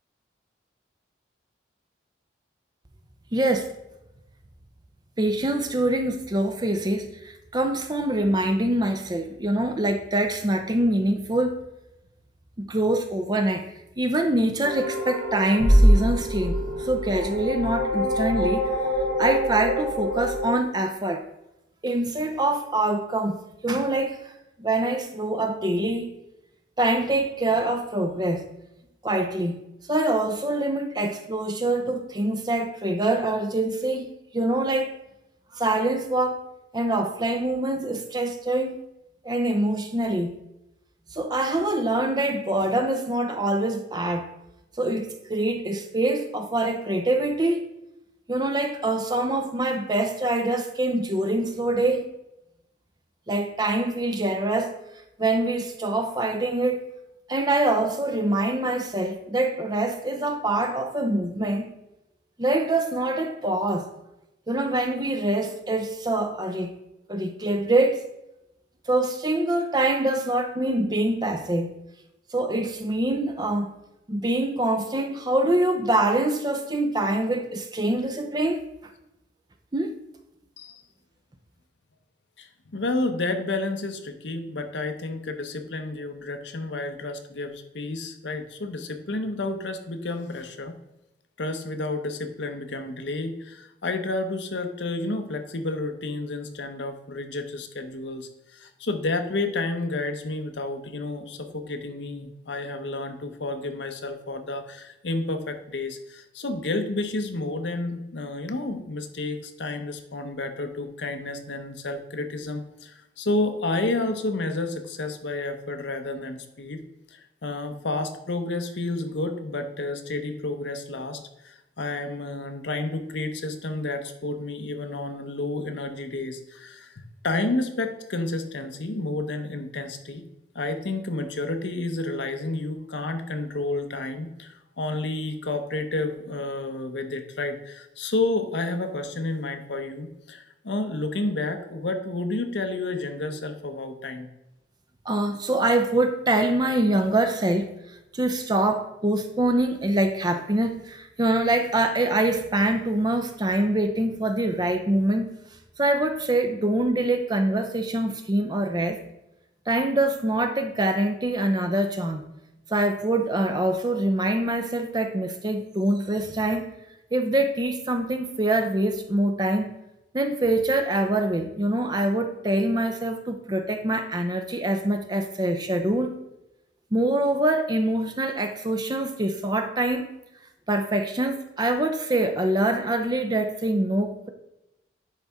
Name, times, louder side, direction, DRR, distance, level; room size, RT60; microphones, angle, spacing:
voice 1, 3.3-3.7 5.2-11.6 12.6-13.6 14.0-18.7 19.2-21.3 21.8-24.3 24.6-26.1 26.8-28.4 29.0-29.6 29.9-34.9 35.5-36.4 36.7-38.8 39.2-40.4 41.1-44.3 44.8-47.7 48.3-52.1 53.3-54.8 55.2-56.8 57.3-61.7 62.4-63.9 64.5-66.8 67.1-68.0 68.9-71.7 72.3-73.7 74.1-78.6 79.7-80.0 145.1-147.7 148.1-155.3 155.8-159.0 159.7-162.2 162.7-166.7 167.1-169.7 170.1-176.1 176.9-180.1 180.7-184.3, right 1 dB, 25° right, 7 dB, 0.6 m, -24 dB
sound 1, 14.6-20.5, equal, 80° right, 2.2 m, -23 dB
voice 2, 82.4-90.7 91.4-116.8 117.1-130.2 130.5-144.3, left 2 dB, 75° left, 7 dB, 0.8 m, -30 dB
10.0 x 4.1 x 3.5 m, 0.89 s
head